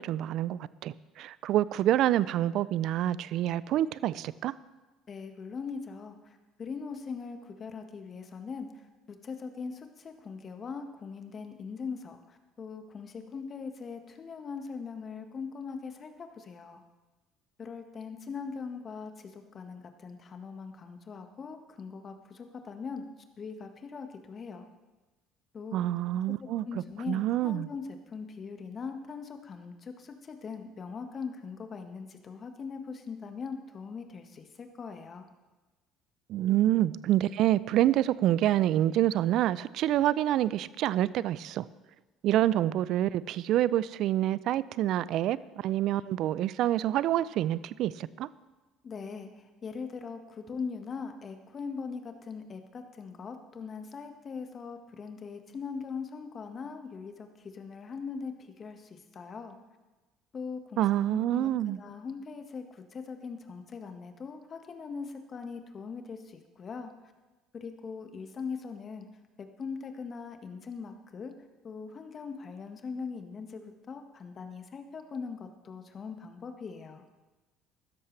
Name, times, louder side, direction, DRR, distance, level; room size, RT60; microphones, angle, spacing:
voice 1, 0.0-4.5 25.7-26.7 27.1-27.7 36.3-41.7 42.2-48.3 60.8-61.8, right 13 dB, 60° right, 19 dB, 0.4 m, -27 dB
voice 2, 5.1-16.8 17.6-23.0 23.4-24.7 25.5-26.2 26.6-35.3 48.8-59.6 60.3-66.9 67.5-69.0 69.4-71.3 71.6-77.0, left 5 dB, 40° left, 6 dB, 1.6 m, -41 dB
15.5 x 13.0 x 3.3 m, 1.2 s
hypercardioid pair, 60°, 0 cm